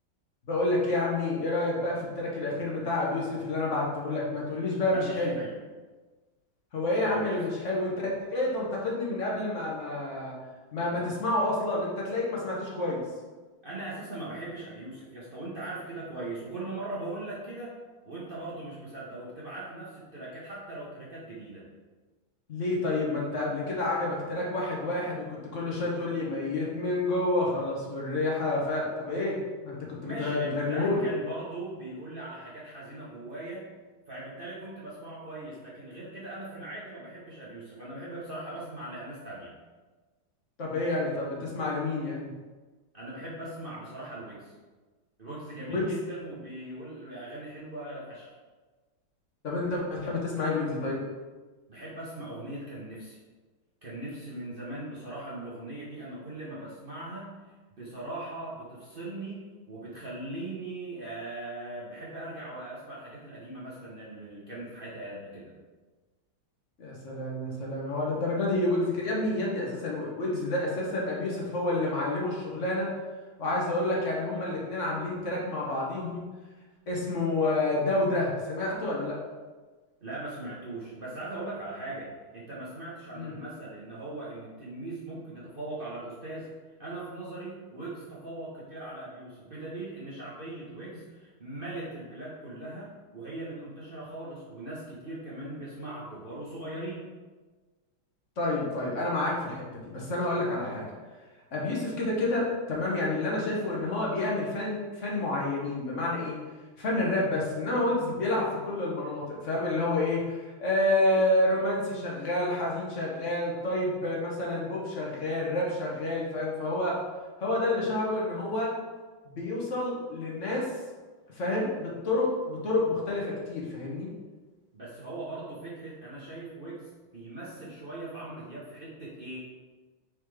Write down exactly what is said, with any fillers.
بقول لك ايه يا عمي، ايه رايك بقى في التراك الاخير بتاع ابو يوسف اللي انا بعته لك؟ ما تقوليش بقى مش حلو. جامد. هو ايه يا عم اللي مش حلو؟ انت انت ايه تنتقدني من قبل ما ما ما, ما تسمعه اصلا؟ انت تلاقيك ما سمعتش كويس. انا اساسا ما بحبش ابي يوسف يا اسطى، وانت عارف كده كويس، وكل مره بقول لك كده وانت برضه مش مصدق وبتبعت لي نفس التراكات حتى لو تراكات جديده. ليه طيب؟ ما انت قبل كده عجبك تراك واحد واحد وكنت كل شويه تقول لي ميت من جوه خلاص والريحه، ف طب ايه؟ ما انت كنت بتغ- ماشي، ده بتغنيهولي. كان برضه بيقول لي على حاجات حزينه جوايا، فبالتالي كنت بسمعه كويس. لكن غير كده انا في العادي ما بحبش ابي يوسف، انا بحب بصراحه اسمع لناس تانية. طب ايه يعني؟ طب بتسمع لمين يعني؟ انا بحب اسمع بصراحه الويجز. الويجز جميل ويجز؟ جدا وبيقول اغاني حلوه فشخ. طب انت بتحب تسمع ايه الويجز طيب؟ بحب اسمع اغنيه كان نفسي. كان نفسي من زمان بصراحة، الأغنية دي أنا كل ما بسمعها بصراحة بتفصلني وبتخليني أه بحب أرجع وأسمع الحاجات القديمة مثلا اللي كانت في حياتي قبل كده. يا سلام يا سلام، هو للدرجه دي ويجز كده؟ يا ابني يا ابني اساسا ويجز ده اساسا ابي يوسف هو اللي معلمه الشغلانه. وعايز اقول لك يعني هما الاتنين عاملين تراك مع بعضيهم اسمه آه، ده وده، سمعته ولا لا؟ لا ما سمعتوش، بس عايز أقول لك على حاجة. أنت ما سمعتش عن مم. المثل إن هو إن التلميذ ممكن يتفوق على الأستاذ؟ أنا في نظري ويجز تفوق كتير على أبي يوسف، بدليل إن شعبية ويجز ملت البلاد كلها، وهي اللي منتشرة خالص، وناس كتير كمان بيسمعها كبار وصغيرين. طيب طيب انا معاك في الحته دي، بس انا هقول لك على حاجه. ابي يوسف كده كده تمام، يعني اللي انا شايفه ان هو بيعمل فن فن معينين، بمعنى ايه؟ فن الراب بس، انما ويجز بيلعب في كل المناطق، فاهم اللي هو ايه؟ آه رومانسي شغال، حزين شغال، طيب آه، مثلا بوب شغال، راب شغال، فاهم؟ فهو هو ده اللي شهره، ان هو بيوصل للناس، فاهم؟ بالطرق بطرق مختلفة كتير، فاهمني؟ بس هو برضه فكرة، أنا شايف ويجز بيمثل شوية في عمرو دياب في حتة إيه؟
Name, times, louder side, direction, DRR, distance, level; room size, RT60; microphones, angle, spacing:
voice 1, 0.4-5.3 6.7-10.4 10.7-13.0 22.5-29.4 29.6-31.0 40.6-42.3 45.7-45.9 49.4-51.0 66.8-72.9 73.4-76.2 76.9-79.2 83.1-83.3 98.4-100.9 101.5-106.4 106.8-117.0 117.4-118.7 119.2-120.7 121.3-124.1, left 2 dB, 40° left, -3 dB, 1.4 m, -29 dB
voice 2, 4.9-5.5 6.8-7.4 13.6-17.8 18.0-21.6 30.0-33.7 34.1-39.5 42.9-44.5 45.2-48.3 51.7-53.2 53.8-57.3 57.7-65.5 80.0-86.5 86.8-97.1 124.7-129.4, right 2 dB, 35° right, -8 dB, 1.0 m, -40 dB
4.7 x 4.1 x 4.9 m, 1.3 s
omnidirectional pair, 2.3 m